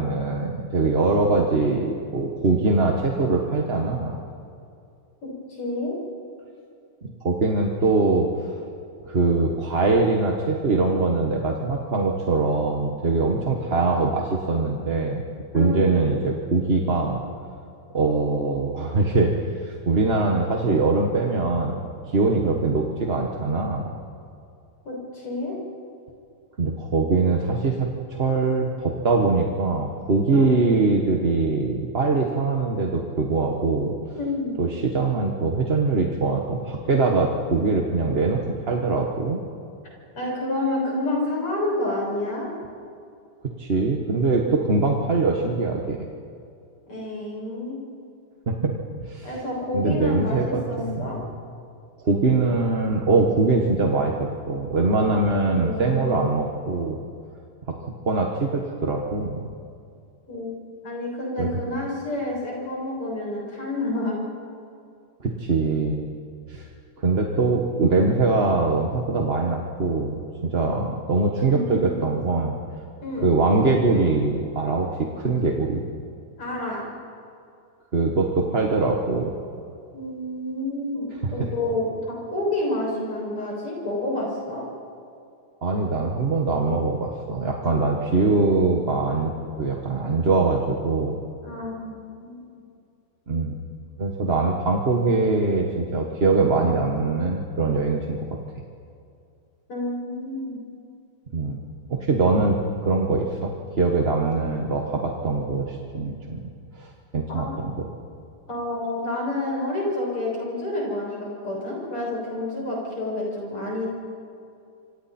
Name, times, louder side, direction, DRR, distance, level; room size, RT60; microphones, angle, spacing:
voice 1, 0.0-4.2 7.2-8.5 9.1-15.2 15.5-17.2 17.9-21.8 22.1-23.8 26.6-33.9 34.6-38.4 38.7-39.4 43.6-46.0 48.5-49.3 49.7-51.3 52.0-57.0 57.7-59.5 61.4-61.5 65.2-66.1 66.5-66.7 67.0-72.6 73.2-74.9 75.2-75.8 77.9-79.3 81.2-81.3 85.6-89.3 89.6-91.1 93.3-93.6 94.0-98.4 101.3-101.6 101.9-106.4 106.7-107.9, right 3 dB, 30° right, 1 dB, 1.3 m, -22 dB
voice 2, 5.6-6.0 15.5-15.9 24.9-25.6 30.3-30.5 34.2-34.5 40.1-42.5 46.9-47.8 49.2-51.2 55.5-56.3 60.3-60.5 60.8-64.2 71.5-72.1 73.0-73.3 76.4-76.8 79.9-84.6 91.4-92.4 99.7-100.6 107.3-107.6 108.5-113.9, left 2 dB, 80° left, -2 dB, 7.3 m, -29 dB
27.0 x 25.5 x 4.3 m, 2.5 s
omnidirectional pair, 2.4 m